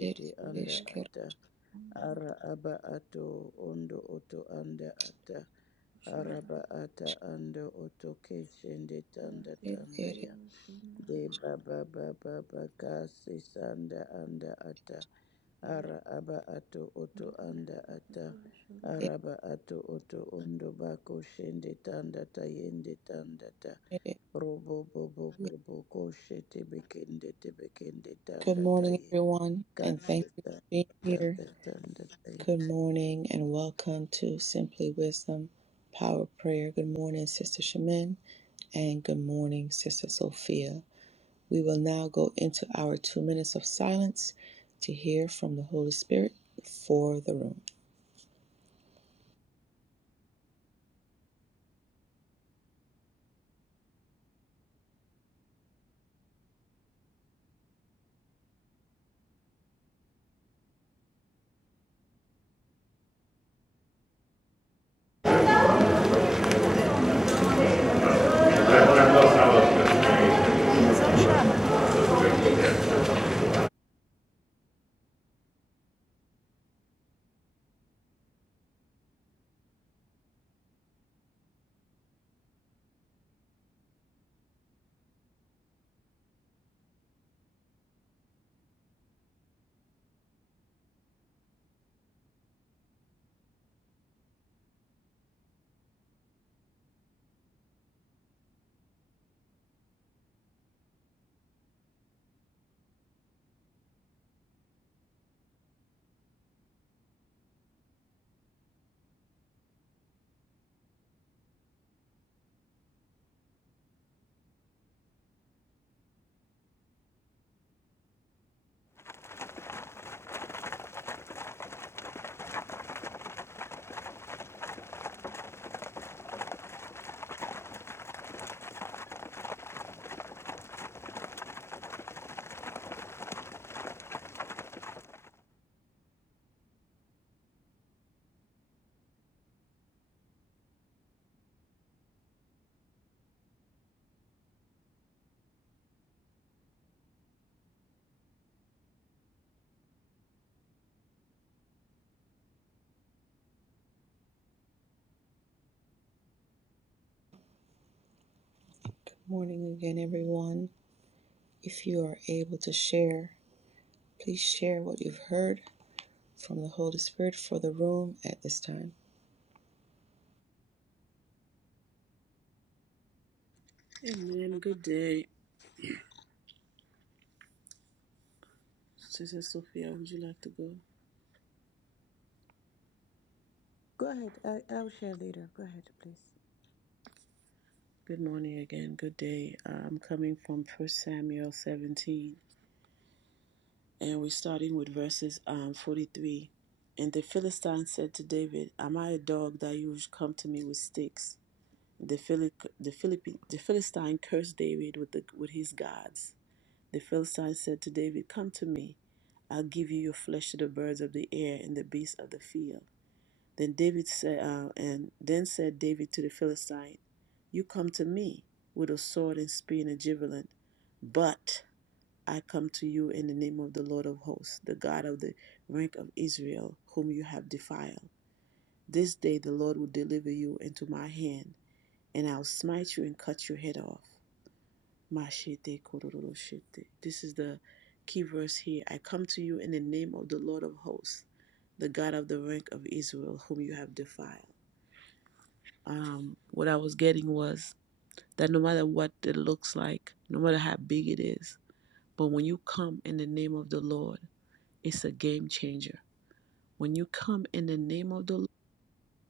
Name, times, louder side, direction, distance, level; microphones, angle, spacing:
voice 1, 0.0-1.3 1.9-5.4 6.1-10.8 11.1-15.1 15.6-18.4 18.8-23.8 24.3-29.1 29.8-30.6 31.0-32.7 173.9-174.4 175.6-175.8 176.1-176.2 184.0-186.2, left 7 dB, 70° left, 7.8 m, -41 dB
voice 2, 0.5-1.1 5.0-5.1 7.1-7.2 9.6-10.2 19.0-19.1 24.1-24.2 25.4-25.5 28.4-30.2 30.7-31.4 32.5-35.5 35.9-38.4 38.7-40.8 41.5-46.3 46.6-47.6 159.3-160.7 161.6-163.3 164.2-165.7 166.4-168.9, right 5 dB, 35° right, 1.1 m, -32 dB
voice 3, 9.8-11.0 17.5-17.6 18.7-18.8 174.0-175.3 175.8-176.0 179.0-180.8 188.1-192.3 194.0-196.5 197.0-201.3 202.0-206.3 206.9-208.9 209.5-212.8 213.6-216.9 217.5-218.4 218.8-220.4 221.0-221.6 222.3-225.3 225.7-228.0 228.9-231.5 232.1-234.0 235.1-236.6 237.0-237.6 238.1-241.2 241.8-244.4 245.0-245.1 245.9-247.7 248.4-250.0 250.3-251.5 252.2-254.2 254.8-255.9 256.8-258.5, right 10 dB, 90° right, 0.7 m, -34 dB
sound 1, 65.2-73.7, equal, ahead, 0.5 m, -21 dB
Livestock farm animals working animals, 119.0-135.3, left 2 dB, 15° left, 1.2 m, -42 dB
wide cardioid pair, 160°, 18 cm